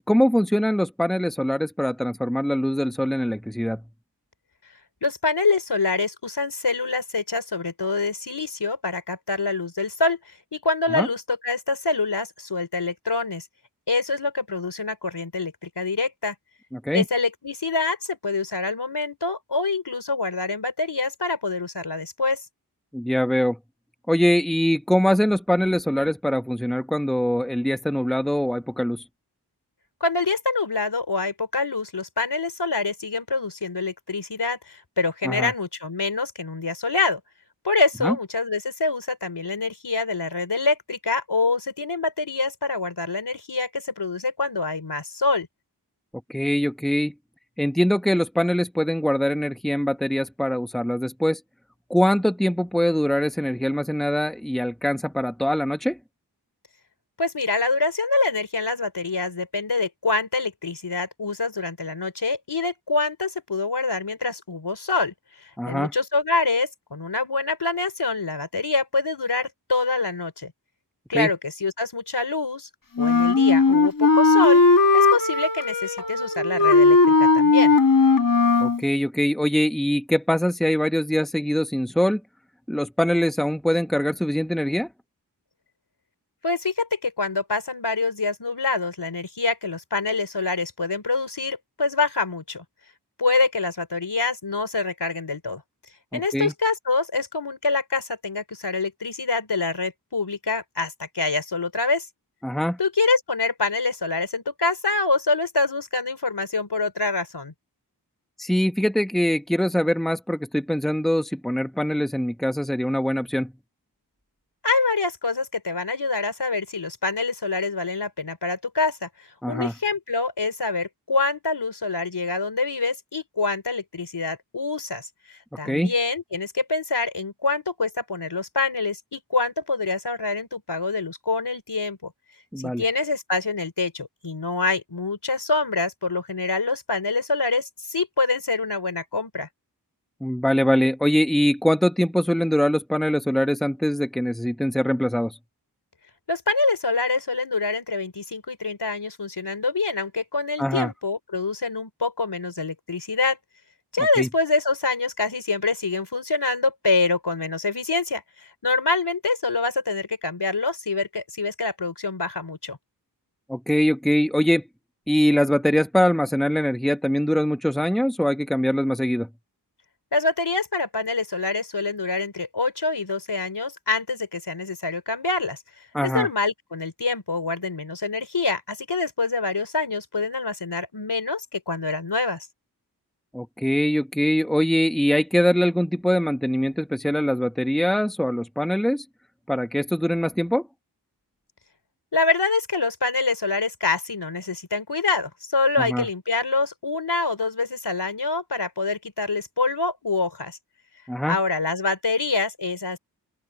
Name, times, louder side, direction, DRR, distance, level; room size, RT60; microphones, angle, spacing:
voice 1, 0.1-3.8 10.9-11.1 16.7-17.0 22.9-23.6 24.1-29.0 35.2-35.5 38.0-38.1 46.3-47.1 47.6-51.4 51.9-56.0 65.6-65.9 71.1-71.3 78.6-82.2 82.7-84.9 96.1-96.5 102.4-102.8 108.4-113.5 119.4-119.7 125.6-125.9 132.5-132.8 140.2-145.4 150.6-150.9 154.0-154.3 163.5-164.6 165.1-169.3 175.9-176.3 183.3-189.0 189.5-190.7 195.8-196.0 201.1-201.4, equal, ahead, 1.6 m, -23 dB
voice 2, 5.0-13.4 13.9-16.4 16.9-22.4 30.0-37.2 37.6-45.5 57.2-65.1 65.7-70.5 71.1-72.7 73.0-74.6 74.9-77.8 86.4-92.6 93.2-95.6 96.1-102.1 102.8-107.5 114.6-119.1 119.5-132.1 132.6-139.5 146.3-153.4 153.9-158.2 158.6-162.8 170.1-175.6 176.0-182.5 192.1-200.6 201.3-203.0, left 3 dB, 70° left, 3.5 m, -25 dB
Wind instrument woodwind instrument, 73.0-78.8, left 3 dB, 50° left, 1.5 m, -17 dB
open air
wide cardioid pair, 45°, 41 cm